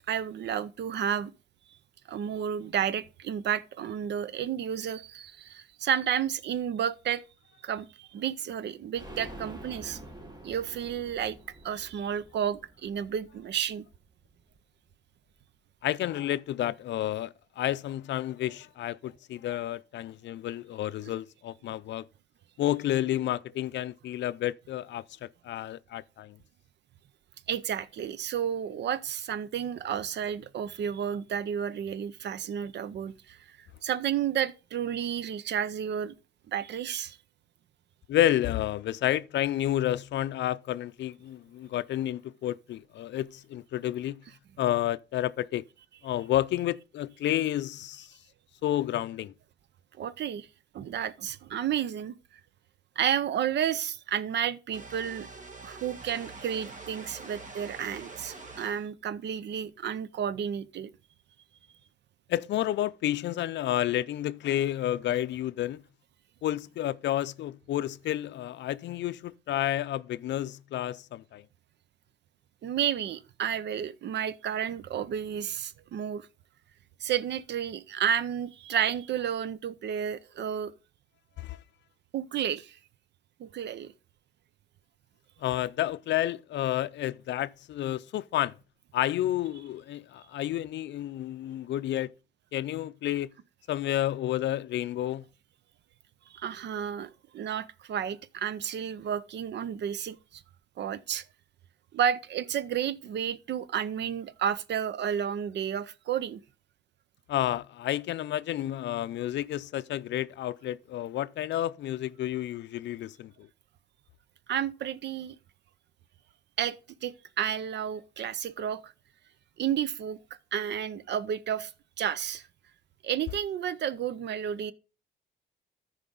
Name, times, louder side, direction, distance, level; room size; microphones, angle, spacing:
voice 1, 0.0-1.3 2.1-7.2 7.6-10.0 10.4-11.4 11.6-13.9 27.5-36.1 36.5-37.2 50.0-50.5 50.7-52.1 53.0-55.3 55.6-60.9 72.6-76.3 77.0-80.7 82.1-82.8 83.4-83.9 96.3-100.4 100.8-101.2 101.9-106.4 114.5-115.4 116.6-118.9 119.6-120.2 120.5-121.7 122.0-122.4 123.0-124.7, right 9 dB, 60° right, 0.6 m, -31 dB
sound 1, 8.9-14.6 14.9-15.0 15.3-15.4, right 1 dB, 20° right, 1.7 m, -48 dB
voice 2, 15.8-22.1 22.6-26.4 38.1-44.2 44.6-45.6 46.0-48.1 48.6-49.3 62.3-65.8 66.4-71.4 81.4-81.6 85.4-88.5 88.9-92.1 92.5-93.3 93.7-95.2 107.3-113.5, left 13 dB, 65° left, 0.4 m, -30 dB
sound 2, 54.7-58.9, right 3 dB, 40° right, 2.1 m, -45 dB
13.5 x 5.0 x 3.9 m
cardioid pair, 90°, 20 cm